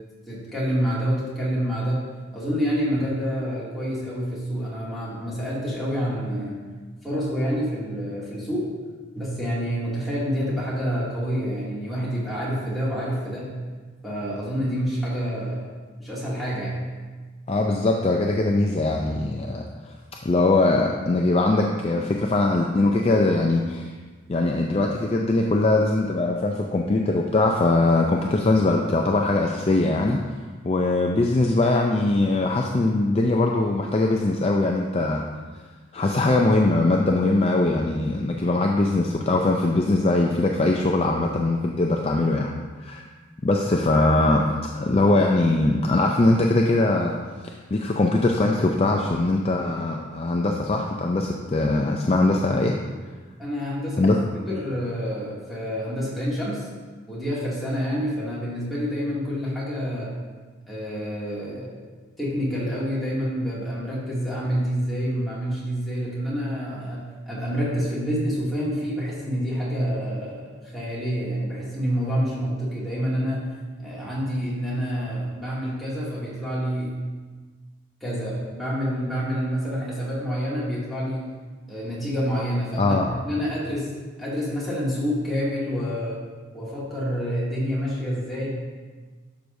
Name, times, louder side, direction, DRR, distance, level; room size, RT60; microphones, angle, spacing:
voice 1, 0.3-2.1 2.3-6.6 7.0-8.7 9.1-13.5 14.0-15.7 16.0-16.8 53.4-54.0 54.5-56.7 57.1-60.1 60.7-61.7 62.2-77.0 78.0-81.3 81.7-83.0 83.3-83.9 84.2-86.2 86.5-88.5, equal, ahead, -9 dB, 2.3 m, -27 dB
voice 2, 17.5-19.6 20.2-23.9 24.3-30.2 30.6-35.2 35.9-42.5 42.8-43.1 43.4-47.1 47.4-52.8 54.0-54.2 82.8-83.1, left 2 dB, 30° left, 1 dB, 0.4 m, -21 dB
11.5 x 6.3 x 2.6 m, 1.4 s
head